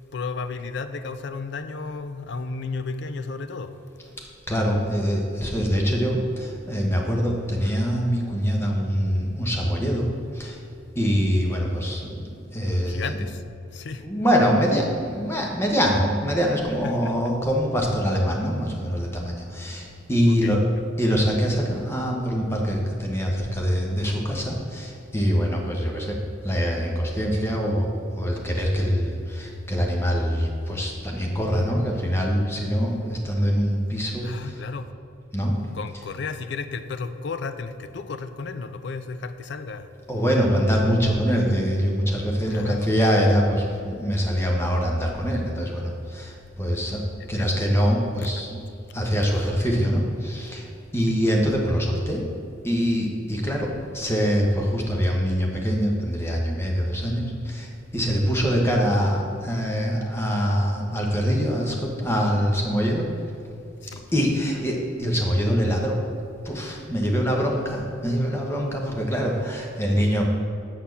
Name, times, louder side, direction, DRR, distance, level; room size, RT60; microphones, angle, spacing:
voice 1, 0.1-3.8 12.8-13.4 13.7-14.1 16.8-17.3 20.3-20.6 34.2-34.9 35.7-39.9 42.5-42.9 47.2-47.6 48.2-48.3 51.1-51.2 63.8-64.0, left 4 dB, 55° left, 10 dB, 0.4 m, -33 dB
voice 2, 4.2-10.6 10.9-13.1 14.0-20.6 21.0-34.6 35.3-35.6 40.1-48.6 48.9-52.3 52.6-63.1 64.1-66.0 66.4-70.3, equal, 10° left, 0 dB, 1.0 m, -24 dB
7.6 x 4.3 x 6.9 m, 2.6 s
head